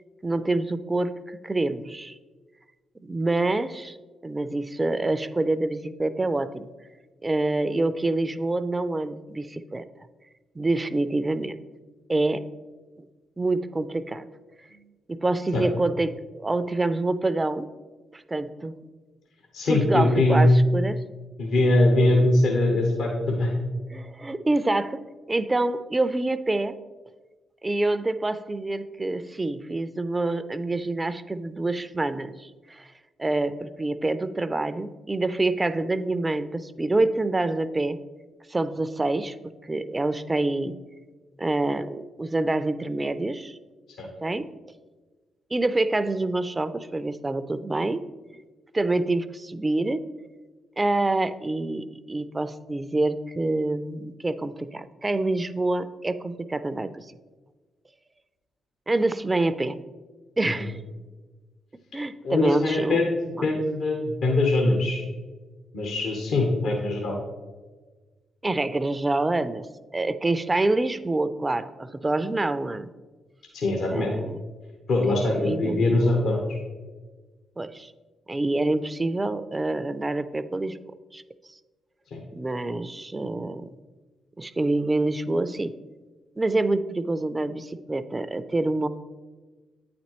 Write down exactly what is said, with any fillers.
não temos o corpo que queremos, mas, mas isso, a escolha da bicicleta é ótima. Eu aqui em Lisboa não ando de bicicleta, definitivamente. É muito complicado. E posso dizer que ontem tivemos um apagão, portanto, sim, Portugal ficou às escuras. Vim a conhecer esse facto também. Exato. Então, eu vim a pé e ontem posso dizer que sim, fiz uma, a minha ginástica de duas semanas, uh, porque vim a pé do trabalho, ainda fui à casa da minha mãe para subir oito andares a pé, que são dezasseis, porque elas têm uh, os andares intermédios, ok? Ainda fui à casa dos meus sogros para ver se estava tudo bem, que também tive que subir. Uh, e, e posso dizer que, que é complicado. Cá em Lisboa é complicado andar de bicicleta. Anda-se bem a pé. Também anda-se bem a pé, depende, depende das zonas. Mas sim, regra geral. Em regra geral anda-se. Quem está em Lisboa, claro, arredores não, não é? Sim, exatamente. Pronto, lá está, vivia nos arredores. Pois. Aí era impossível uh, andar a pé para Lisboa, esquece. Sim. Mas, uh, mas quem vive em Lisboa, sim. Mas é muito perigoso andar de bicicleta, a ter uma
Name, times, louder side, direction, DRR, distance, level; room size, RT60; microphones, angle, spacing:
voice 1, 0.2-2.1 3.0-4.0 4.2-6.7 7.2-9.9 10.6-11.6 12.1-12.4 13.4-14.3 15.1-17.7 18.1-18.8 19.7-21.0 23.9-25.0 25.3-26.8 27.6-32.9 33.2-38.0 38.5-39.4 39.6-40.8 41.4-43.6 44.2-44.5 45.5-48.0 48.7-50.1 50.8-57.1 58.9-59.8 60.4-60.8 61.9-63.0 63.4-63.6 68.4-69.7 69.9-72.9 73.9-74.3 75.1-76.1 77.6-77.9 78.3-80.8 81.1-81.2 82.3-83.7 84.4-85.7 86.4-88.9, right 2 dB, 25° right, 14 dB, 0.4 m, -26 dB
voice 2, 19.5-20.5 21.4-23.5 44.0-44.1 60.4-60.7 62.2-63.1 63.4-65.0 65.7-67.2 73.5-74.1 74.9-76.4 82.1-82.2, left 2 dB, 70° left, 0 dB, 1.0 m, -22 dB
9.0 x 4.2 x 3.0 m, 1.3 s
hypercardioid pair, 45°, 0 cm